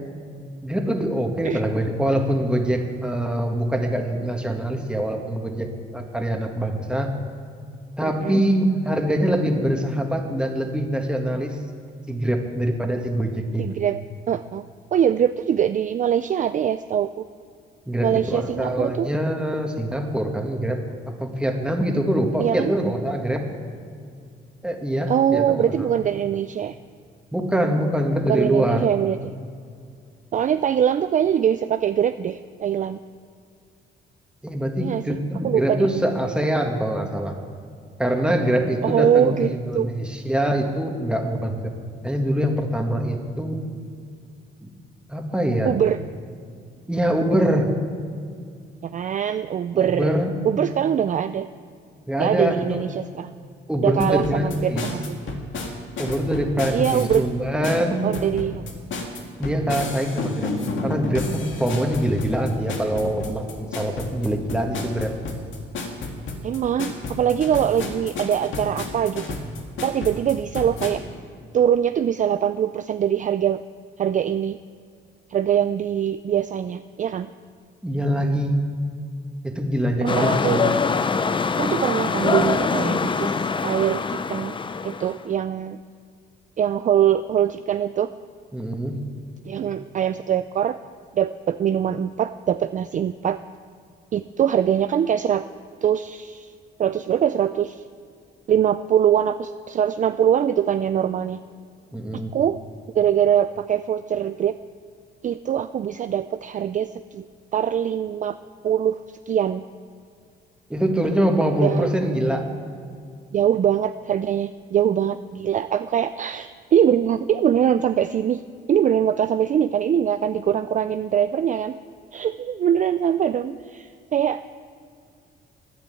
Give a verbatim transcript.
Grab lebih oke daripada Gojek. Walaupun Gojek eh, bukannya nggak nasionalis ya, walaupun Gojek eh, karya anak bangsa, tapi harganya lebih bersahabat dan lebih nasionalis si Grab daripada si Gojek Si ini. Grab. Heeh. Oh ya, Grab tuh juga di Malaysia ada ya, setauku. Grab itu Malaysia, Singapura tuh. asalnya Singapura kan, Grab apa Vietnam gitu, aku lupa. Iya Vietnam kan? kalau nggak salah Grab. Eh iya, Vietnam Oh, kalau berarti nggak bukan salah. dari Indonesia ya? Bukan, bukan, Grab Bukan dari luar. Indonesia ya berarti. Soalnya Thailand tuh kayaknya juga bisa pakai Grab deh, Thailand. Eh berarti Iya nggak sih? Grab Aku lupa Grab tuh deh. se-ASEAN kalau nggak salah. Karena Grab itu datang Oh ke gitu. Indonesia itu nggak bukan Grab. Kayaknya dulu yang pertama itu apa ya? Uber, Ya Uber, ya kan? Uber. Uber Uber sekarang udah nggak ada. nggak Nggak ada ada. di Indonesia sekarang. Udah Uber tuh kalah dari sama Grab. Prancis. Uber tuh dari Iya, Prancis, Uber. cuman Oh, dari dia kalah saing sama Grab. Karena Grab tuh promonya gila-gilaan ya. Kalau salah satu gila-gilaan itu Grab. emang, apalagi kalau lagi ada acara apa gitu. Ntar tiba-tiba bisa loh kayak turunnya tuh bisa delapan puluh persen dari harga harga ini. Harga yang di biasanya, ya kan? Iya lagi, itu gilanya Grab. Aku tuh pernah ambil air chicken itu yang yang whole whole chicken itu, Mm-mm. yang ayam satu ekor, dapat minuman empat, dapat nasi empat. Itu harganya kan kayak seratus seratus berapa ya? seratus lima puluhan apa seratus enam puluhan gitu kan ya normalnya. Mm-mm. Aku gara-gara pakai voucher Grab itu aku bisa dapat harga sekitar lima puluh sekian. Itu turunnya lima puluh Udah persen gila. jauh banget harganya, jauh banget gila. Aku kayak ini beneran, ini beneran sampai sini. Ini beneran bakal sampai sini kan? Ini nggak akan dikurang-kurangin drivernya kan? Beneran sampai dong. Kayak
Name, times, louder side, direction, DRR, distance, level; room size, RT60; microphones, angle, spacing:
voice 1, 0.6-5.7 5.9-7.1 8.0-11.6 12.1-13.8 17.9-20.8 21.1-23.4 24.6-25.9 27.3-28.9 34.4-37.3 38.0-41.7 42.0-43.7 44.6-44.7 45.1-45.7 46.9-47.8 49.7-50.3 52.1-52.8 53.7-54.9 56.0-58.1 59.4-60.5 60.8-65.1 77.8-78.6 79.4-80.7 88.5-89.0 101.9-102.3 110.7-112.4, right 1 dB, 5° right, 2 dB, 1.8 m, -24 dB
voice 2, 8.0-8.4 13.6-14.0 14.3-14.7 14.9-17.3 18.0-19.1 22.4-22.8 25.1-26.8 28.3-29.4 30.3-33.0 34.8-35.2 35.4-35.9 38.8-39.9 45.7-46.0 48.8-50.2 50.4-51.5 52.2-53.3 53.8-55.2 56.7-57.3 58.0-58.6 66.4-69.4 69.8-71.0 71.5-73.6 74.0-74.6 75.3-77.3 80.0-80.6 81.6-83.3 83.6-84.6 84.8-85.8 86.6-88.1 89.5-90.8 91.2-93.4 94.1-95.5 95.8-96.5 96.8-97.8 98.5-101.4 102.3-102.6 102.9-104.6 105.2-107.2 107.5-108.4 108.6-109.0 109.3-109.7 111.6-111.9 113.3-118.4 118.7-121.8 122.1-124.4, right 9 dB, 40° right, 11 dB, 0.4 m, -22 dB
sound 1, 54.0-57.3 57.6-70.9, left 3 dB, 75° left, 1.9 m, -31 dB
sound 2, 80.1-85.2, left 5 dB, 25° left, 0.5 m, -23 dB
11.0 x 10.0 x 8.4 m, 2.2 s
cardioid pair, 90°, 20 cm